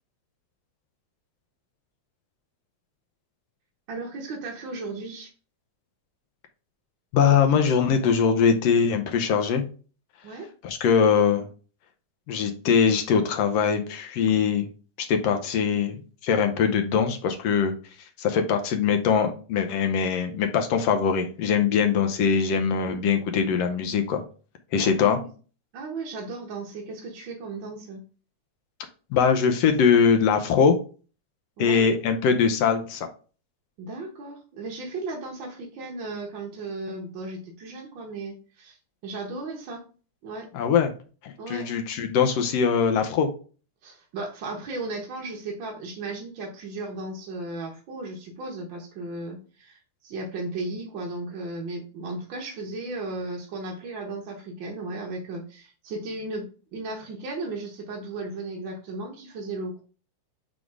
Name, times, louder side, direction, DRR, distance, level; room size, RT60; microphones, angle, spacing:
voice 1, 3.9-5.3 10.2-10.5 24.7-25.1 25.7-28.0 31.6-31.9 33.8-38.8 39.0-39.8 40.2-40.5 41.4-41.7 43.8-59.8, right 2 dB, 60° right, 0 dB, 1.3 m, -35 dB
voice 2, 7.1-9.6 10.6-11.5 12.3-14.7 15.0-17.7 18.2-24.2 24.7-25.2 29.1-30.7 31.6-33.1 40.5-40.9 41.2-43.3, left 6 dB, 70° left, 6 dB, 1.6 m, -22 dB
4.9 x 4.2 x 4.7 m, 0.37 s
omnidirectional pair, 3.4 m